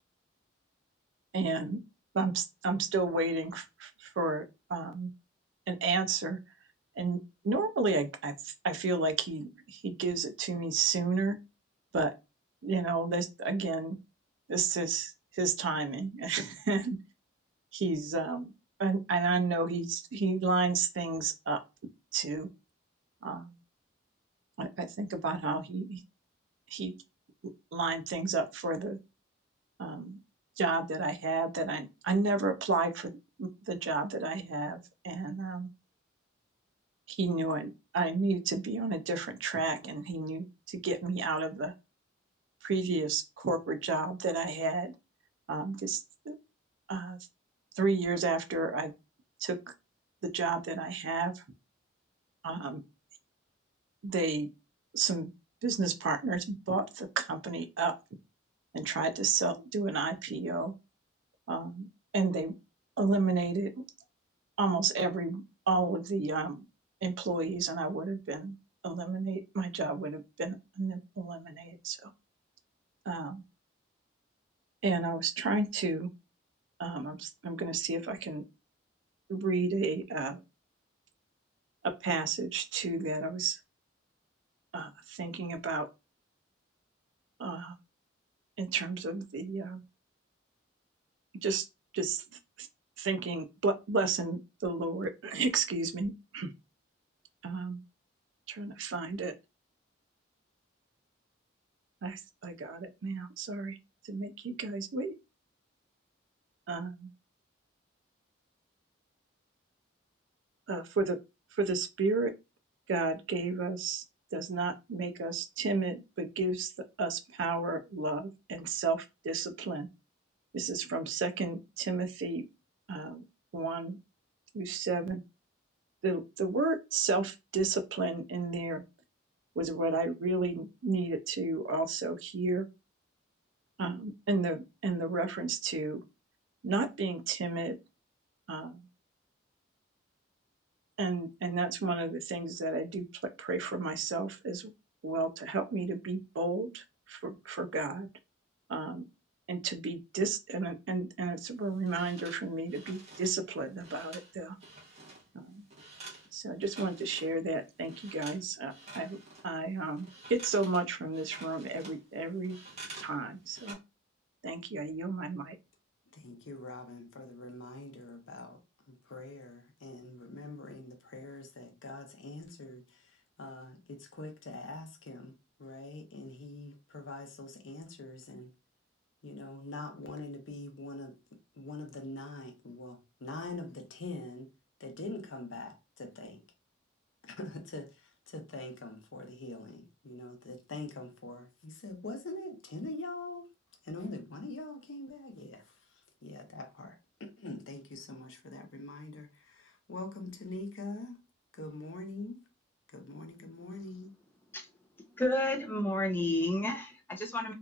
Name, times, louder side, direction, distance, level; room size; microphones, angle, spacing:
voice 1, 1.3-1.8 2.1-4.4 4.7-5.1 5.7-6.4 7.0-7.2 7.4-11.4 11.9-12.1 12.6-14.0 14.5-17.0 17.7-18.5 18.8-21.6 22.1-22.5 23.2-23.5 24.6-26.0 26.7-27.0 27.7-29.0 29.8-30.2 30.6-33.1 33.4-35.7 37.1-41.7 42.6-44.9 45.5-46.0 46.3-46.4 46.9-47.2 47.7-48.9 49.4-49.6 50.2-51.4 52.4-52.8 54.0-54.5 54.9-55.3 55.6-57.9 58.7-60.7 61.5-61.9 62.1-62.5 63.0-63.8 64.6-66.6 67.0-68.6 68.8-72.1 73.1-73.4 74.8-76.1 76.8-78.4 79.3-80.4 82.0-83.6 84.7-85.9 87.4-87.8 88.6-89.8 91.4-91.7 91.9-92.2 92.6-92.7 93.0-96.5 97.4-97.8 98.5-99.3 102.0-103.8 104.0-105.2 106.7-107.1 110.7-111.2 111.6-112.3 112.9-114.0 114.3-116.7 117.0-119.9 120.5-122.4 122.9-123.2 123.5-124.0 124.5-125.2 126.0-128.8 129.6-132.7 133.8-136.0 136.6-137.8 138.5-138.9 141.0-143.0 143.4-144.7 145.0-148.1 148.7-149.0 149.5-154.6 155.3-155.7 156.3-159.2 159.4-162.6 163.0-163.8 164.4-165.6, right 3 dB, 75° right, 0.4 m, -32 dB
sound 1, 151.4-155.3 155.5-157.4 157.7-158.4 158.7-163.2 163.4-163.7, right 2 dB, 35° right, 0.9 m, -49 dB
voice 2, 166.1-168.6 168.9-173.0 173.4-175.3 175.6-178.5 179.2-181.2 181.5-184.5 184.8-186.4 187.2-188.0 188.3-193.5 193.8-195.6 196.2-201.2 201.5-202.4 202.9-204.1, left 2 dB, 80° left, 0.6 m, -43 dB
voice 3, 205.2-207.5, left 1 dB, 10° left, 0.4 m, -31 dB
2.9 x 2.4 x 2.3 m
head